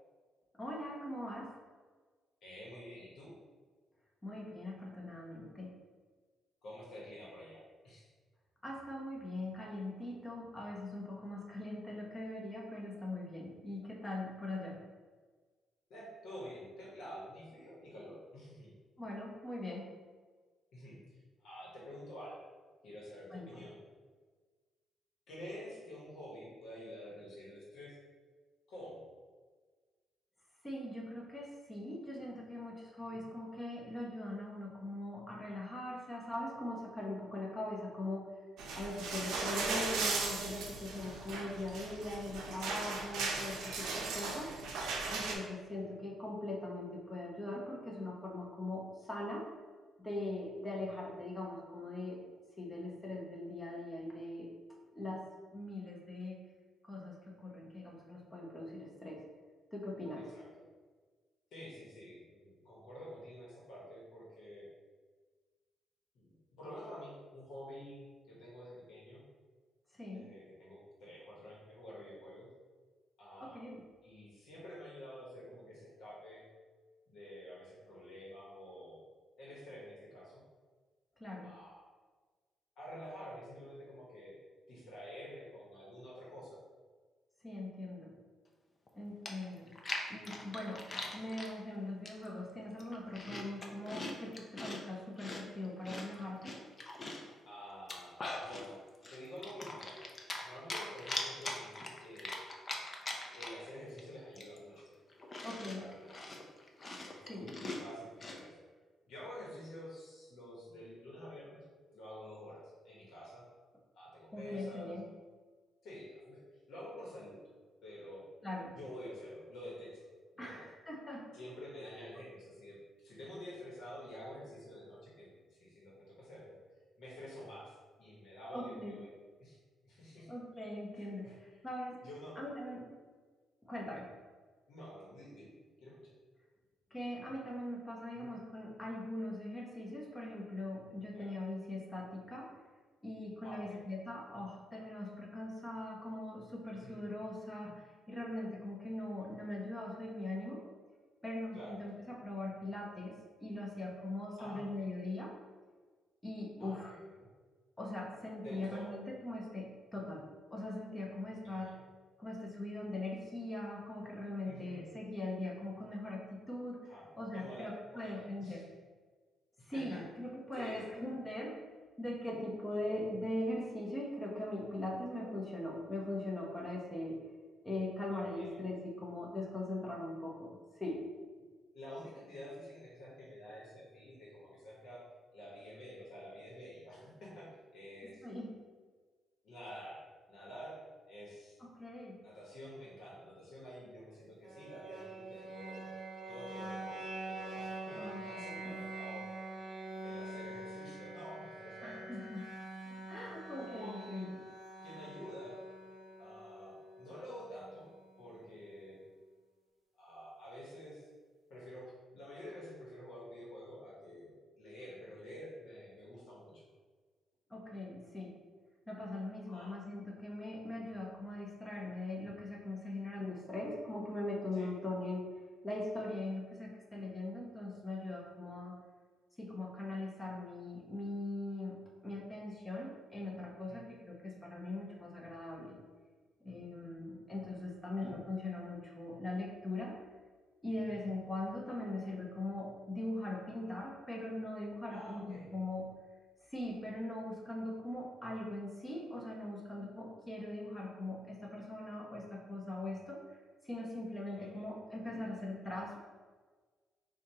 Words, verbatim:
Hola, ¿cómo vas? Eh, muy bien. ¿Y tú? Muy bien, afortunadamente. ¿Cómo está el clima por allá? Ha estado muy bien, calientito, a veces un poco más caliente de lo que debería, pero está muy bien. ¿Y qué tal por allá? Eh, todo bien, templado, ni frío ni calor. Bueno, muy bien. Ah, te pregunto algo, quiero saber tu Cuéntame. opinión. ¿Crees que un hobby puede ayudar a reducir el estrés? ¿Cómo? Sí, yo creo que sí. Yo siento que muchos hobbies como que lo ayudan a uno como a relajarse, a, ¿sabes? Como sacar un poco la cabeza, como a veces de los problemas, de lo que tenemos como el día a día, del trabajo, todo este tipo de cosas. Entonces siento que completamente puede ayudar porque es una forma como sana de, de alejarte, digamos, como de, sí, del estrés del día a día y de las miles de cosas que ocurren que digamos que nos pueden producir estrés. ¿Tú qué opinas? Exacto. Sí, sí, sí, mm, concuerdo contigo en esa parte porque, por lo menos para mí, un hobby que tengo desde pequeño, Sí, desde que tengo tres, cuatro años, es jugar videojuegos. Ah, okey, y siempre me ha ayudado a hacer como que ese escape de a veces problemas o el estrés en este caso. claro. Ah, A relajarme y simplemente como que distraerme con alguna otra cosa. Sí, entiendo, entiendo. Y bueno, me mencionas los videojuegos, ¿tienes algún otro juego como que te parezca súper efectivo para relajarte? Ah, bueno, te digo algo personal. Normalmente las personas siempre me dicen que el hacer ejercicio les ayuda mucho Okey, para relajarse. sí, Y básicamente eso. Yo hago ejercicios los de lunes a viernes, lo hago dos horas en mi casa. Ah, tengo okey, qué pesas. bien, Sí, me- lo hago por salud, pero claro. yo odio hacerlo, lo detesto. Siempre me daña el genio. O sea, si, de- si tengo un día estresado y hago ejercicio de noche, que sí, sí no- me toca hacerlo, me estreso más y me da odio que Okey, odio. okey, entiendo. ¿Sabes? Yo no, A mí también cuéntame. no, no, di- dime, quiero escuchar. Que a mí también me pasa, Ujú. digamos, con algunos ejercicios. Por ejemplo, yo tenía Ya. bici estática y con la Ah, ok. bicicleta, oh, terminaba súper cansada, como súper Ujú. sudorosa y realmente como que no, no me ayudaba a subir mi ánimo. Pero en un punto Claro. empecé a probar pilates y lo hacía como sobre el Ajá. mediodía y, Ah, uff, ok. o sea, ¿Te sentía gustó? realmente como este total, o sea, sentía como esta Ya. como este subidón de energía, como que realmente Ujú. seguía el día como con mejor actitud, Ajá. o sea, Como creo que puede motivado. depender. Sí, creo que puede Sí, sí. depender de qué tipo de de ejercicio, y creo que a mí pilates me funcionó, me funcionó para ese, eh, calmar Ah, el bien. estrés y como desconcentrarme un poco. Sí, La única actividad física que sabes que me da ese feel de como que sabes que la, la vida es bella, o sea, la vida es bella, es sí, nadar. Nadar es okey, natación, me encanta. Natación ahí yo me siento que sí, la vida disfruta de todo, todo color de rosa, pero casi no me acabo el hacer ejercicio. No, me estresa demasiado. okey, Como entiendo. que me ayuda, ah, no lo hago tanto porque Ah, a veces prefiero, la mayoría de veces prefiero jugar un videojuego a que leer, pero leer me, me gusta mucho. Okey, sí, me pasa lo mismo. Ah, Además, siento que me me ayuda como a distraerme de lo que sea que me esté generando estrés, como que me meto un sí, montón en la historia y en lo que sea que esté leyendo, entonces me ayuda como a, sí, como a canalizar mi mi mi atención en otra cosa que ujú, creo que es para mí mucho más agradable. Em, entonces, también me funciona mucho la lectura y de vez en ujú. cuando también me sirve como dibujar o pintar, pero no dibujar o Ah, ok. pintar como sí, pero no buscando como algo en sí, o sea, no buscando como quiero dibujar como esta persona o esta cosa o esto, sino simplemente Muy bien. como empezar a hacer trazos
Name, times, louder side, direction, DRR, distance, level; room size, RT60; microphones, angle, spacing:
voice 1, 0.6-1.5 4.2-5.7 8.6-14.8 19.0-19.9 23.3-23.6 30.6-38.3 38.8-44.5 45.1-49.4 50.0-52.2 52.6-54.5 54.9-55.2 55.5-56.4 56.8-59.2 59.7-60.3 69.9-70.3 73.4-73.8 81.2-81.5 87.4-88.1 88.9-89.7 90.1-96.5 105.4-105.9 107.2-107.5 114.3-115.1 118.4-118.7 120.4-121.4 128.5-129.0 130.3-132.0 132.4-132.9 133.6-134.1 136.9-142.5 143.0-150.6 151.2-153.1 153.4-155.3 156.2-156.9 157.8-160.3 160.5-161.8 162.2-166.9 167.1-168.6 169.7-171.6 172.0-177.2 177.6-181.0 188.2-188.5 191.6-192.2 197.9-198.8 201.8-202.5 202.9-204.4 217.5-218.4 218.9-225.3 225.6-228.7 229.4-235.7 236.4-240.0 240.6-245.9 246.5-253.2 253.6-256.0, left 1 dB, 15° left, -2 dB, 0.9 m, -41 dB
voice 2, 2.4-3.3 6.6-8.1 15.9-18.7 20.7-22.4 22.8-23.8 25.3-28.0 28.7-29.1 33.0-33.2 45.8-46.0 50.9-51.0 60.3-60.4 61.5-64.7 66.1-69.2 70.1-72.5 73.2-73.7 74.0-76.4 77.1-79.0 79.4-80.4 81.4-81.9 82.8-84.4 84.7-86.6 91.2-91.4 93.2-93.4 97.4-98.1 98.4-98.8 99.1-100.0 100.4-102.4 103.3-104.9 105.7-106.4 107.1-108.6 109.1-111.6 111.9-113.4 113.9-114.9 115.8-117.4 117.8-118.2 118.7-120.0 120.3-120.7 121.3-126.6 127.0-129.1 129.4-129.6 129.8-130.3 130.9-131.3 132.0-132.4 134.7-136.0 138.1-138.3 141.1-141.4 143.4-143.8 146.7-147.0 151.5-151.9 154.4-154.9 156.6-157.3 158.4-158.9 161.4-161.8 164.4-164.8 166.9-167.1 167.3-168.6 169.7-170.0 170.5-170.8 172.7-172.9 178.1-178.6 181.7-185.0 185.3-188.2 189.4-190.0 190.3-191.6 192.2-195.9 196.3-199.6 200.0-202.1 203.5-204.3 204.8-205.6 206.2-207.9 208.2-209.0 209.9-211.1 211.5-216.6 219.5-219.7 224.5-224.7 233.7-233.8 240.9-241.0 244.9-245.7 252.8-253.0 254.3-254.7, equal, 75° left, -5 dB, 1.1 m, -49 dB
sound 1, 38.6-45.4, right 3 dB, 85° right, 0.5 m, -37 dB
Chewing mastication, 88.9-89.0 89.3-91.5 92.0-92.4 92.7-94.8 95.2-97.3 97.7-98.7 99.0-100.4 100.7-103.7 104.0-104.1 104.4-108.4, left 2 dB, 35° left, 0.5 m, -42 dB
sound 2, 194.4-208.4, right 2 dB, 40° right, 0.6 m, -46 dB
4.5 x 2.4 x 2.8 m, 1.4 s
cardioid pair, 90°, 0 cm